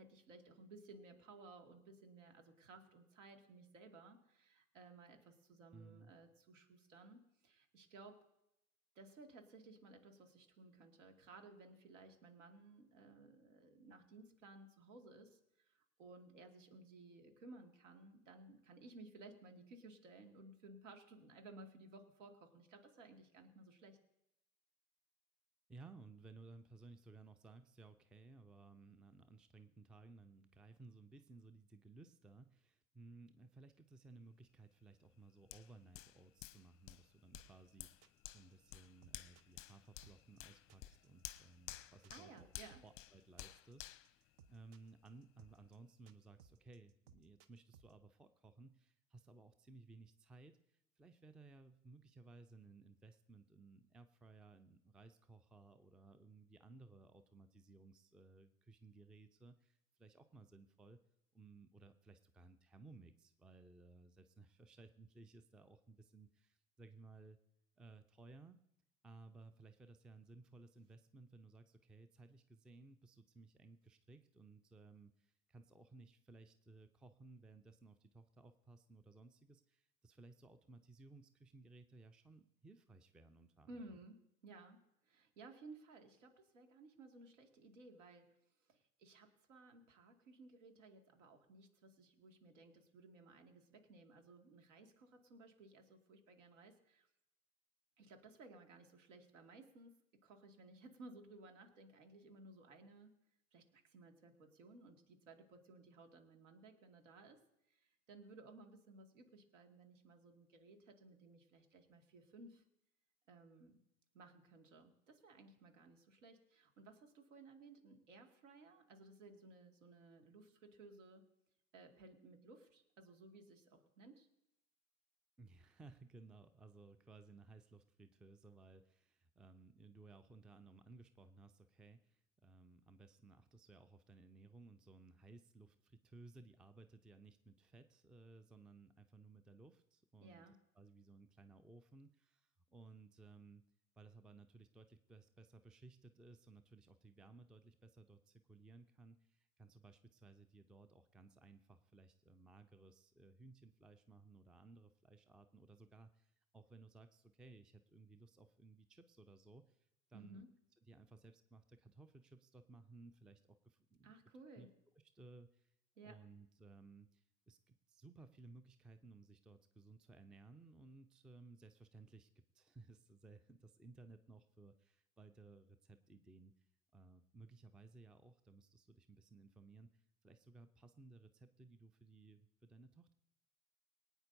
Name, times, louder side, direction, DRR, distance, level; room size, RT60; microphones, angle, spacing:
voice 1, 0.0-8.2 9.0-24.0 42.1-42.8 83.7-88.3 88.7-97.1 98.0-99.9 100.2-103.1 103.5-112.6 113.3-113.8 114.1-121.3 121.7-124.3 140.2-140.6 160.1-160.5 164.0-164.7 166.0-166.2, right 3 dB, 65° right, 4 dB, 2.2 m, -59 dB
voice 2, 5.7-6.1 25.7-42.5 42.8-61.0 61.3-67.4 67.8-68.6 69.0-83.8 125.4-140.4 140.7-143.7 144.0-160.4 160.9-164.2 164.6-164.7 165.1-165.7 166.0-183.1, right 3 dB, ahead, 10 dB, 0.4 m, -60 dB
Hands, 35.5-45.0 45.5-45.6, left 15 dB, 35° left, 0.7 m, -54 dB
sound 1, 37.3-47.9, right 7 dB, 45° right, 1.1 m, -65 dB
23.5 x 8.9 x 2.7 m, 0.81 s
figure-of-eight pair, 80°, 41 cm